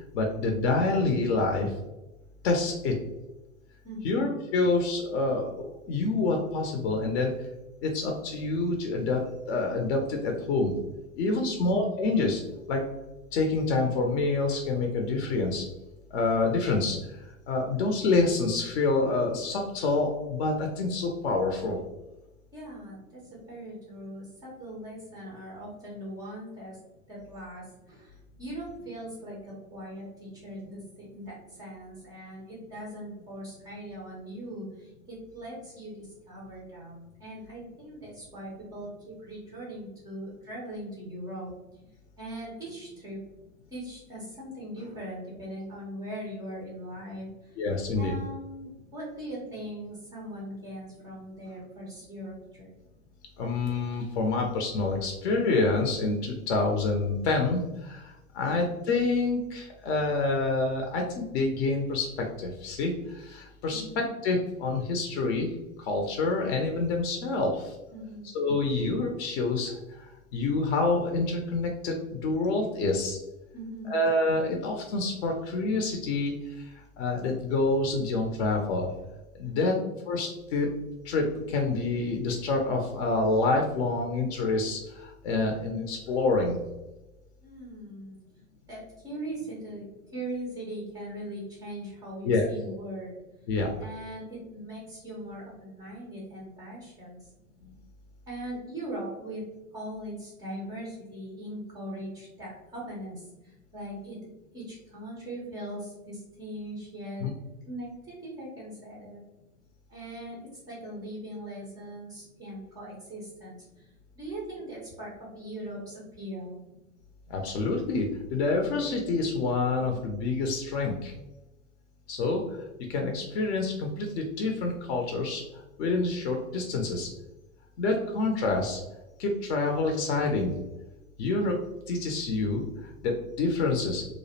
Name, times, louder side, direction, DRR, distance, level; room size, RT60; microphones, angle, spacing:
voice 1, 0.1-1.7 2.4-3.0 4.0-7.3 7.8-10.7 11.2-12.4 12.7-12.8 13.3-15.6 16.1-17.0 17.5-21.8 47.6-48.1 53.4-65.5 65.8-67.8 68.3-69.7 70.0-73.2 73.8-76.7 77.0-78.9 79.4-79.7 80.1-80.7 81.0-86.6 92.2-92.5 93.5-93.7 97.7-97.8 107.2-107.3 117.3-121.1 122.1-122.6 122.9-125.4 125.8-127.1 127.8-128.8 129.2-130.5 131.2-131.6 131.9-132.6 133.0-134.1, left 3 dB, 55° left, 2 dB, 0.5 m, -27 dB
voice 2, 3.8-4.2 11.2-11.7 22.5-26.8 27.1-41.5 42.2-43.2 43.7-47.6 48.0-52.7 63.7-64.1 67.9-68.3 73.5-73.9 79.4-79.9 87.4-88.2 88.7-89.9 90.1-93.2 93.8-97.3 98.3-99.5 99.7-104.3 104.5-107.3 107.7-109.2 109.9-116.6, right 1 dB, 10° right, -4 dB, 0.3 m, -40 dB
2.4 x 2.0 x 2.6 m, 1.0 s
hypercardioid pair, 100°, 42 cm